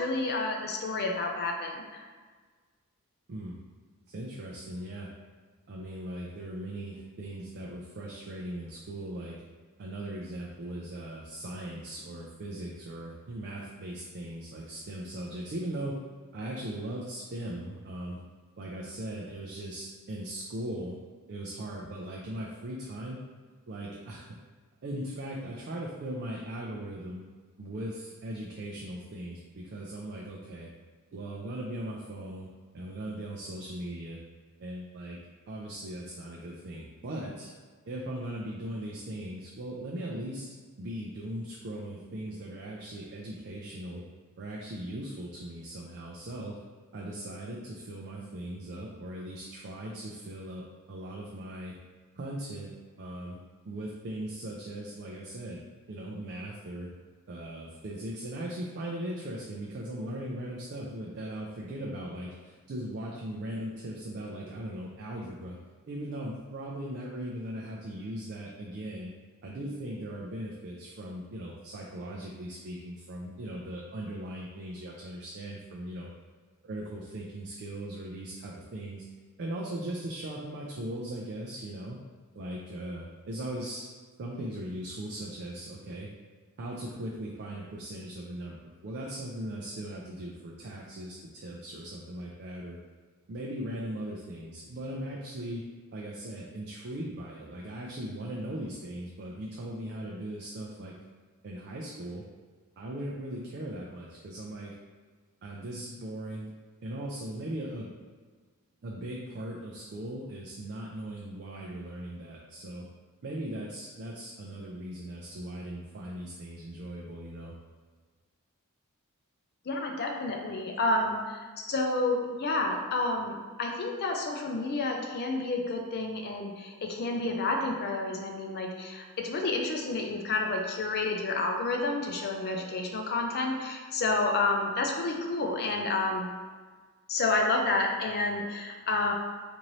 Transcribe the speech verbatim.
really uh, the story of how it happened. Hmm. It's interesting, yeah. I mean, like, there are many things that were frustrating in school. Like, another example is uh, science or physics or math-based things like STEM subjects. Even though I actually loved STEM, um, like I said, it was just in school, it was hard. But, like, in my free time, like, in fact, I try to fill my algorithm with educational things because I'm like, okay, well, I'm gonna be on my phone and I'm gonna be on social media, and like, obviously, that's not a good thing. But if I'm gonna be doing these things, well, let me at least be doom scrolling things that are actually educational or actually useful to me somehow. So I decided to fill my things up, or at least try to fill up a lot of my content um, with things such as, like I said, you know, math or uh, physics, and I actually find it interesting because I'm learning random stuff that that I'll forget about, like just watching random tips about, like, I don't know, algebra. Even though I'm probably never even gonna have to use that again, I do think there are benefits from, you know, psychologically speaking, from, you know, the underlying things you have to understand from, you know, critical thinking skills or these type of things. And also just to sharpen my tools, I guess, you know, like, uh, it's always, some things are useful, such as, okay, how to quickly find a percentage of a number. Well, that's something that I still have to do for taxes, for tips, or something like that, or maybe random other things. But I'm actually, like I said, intrigued by it. Like, I actually want to know these things, but if you told me how to do this stuff, like, in high school, I wouldn't really care that much, because I'm like, uh, this is boring. And also, maybe a, a big part of school is not knowing why you're learning that. So maybe that's that's another reason as to why I didn't find these things enjoyable, you know? Yeah, definitely. Um, so yeah, um, I think that social media can be a good thing and it can be a bad thing for other reasons. I mean, like, it's really interesting that you've kind of like curated your algorithm to showing you educational content. So um, that's really cool. And um, so I love that. And um,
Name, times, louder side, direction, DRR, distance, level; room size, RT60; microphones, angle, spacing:
voice 1, 0.0-2.0 119.7-136.3 137.1-139.1, left 2 dB, 45° left, 2 dB, 0.5 m, -30 dB
voice 2, 4.1-5.1 5.7-9.4 9.8-16.0 16.3-18.2 18.6-21.0 21.3-23.2 23.7-24.4 24.8-27.2 27.6-30.7 31.1-32.5 32.7-34.2 34.6-35.2 35.5-37.5 37.9-44.0 44.4-46.6 46.9-51.8 52.2-52.7 53.0-53.4 53.6-55.6 55.9-56.9 57.3-65.6 65.9-69.1 69.4-76.1 76.6-79.0 79.4-82.0 82.3-83.9 84.2-86.1 86.6-92.8 93.3-95.6 95.9-100.9 101.4-102.2 102.8-104.7 105.4-106.5 106.8-107.9 108.8-112.9 113.2-117.5, right 1 dB, 50° right, -2 dB, 0.4 m, -39 dB
4.0 x 2.6 x 3.1 m, 1.5 s
head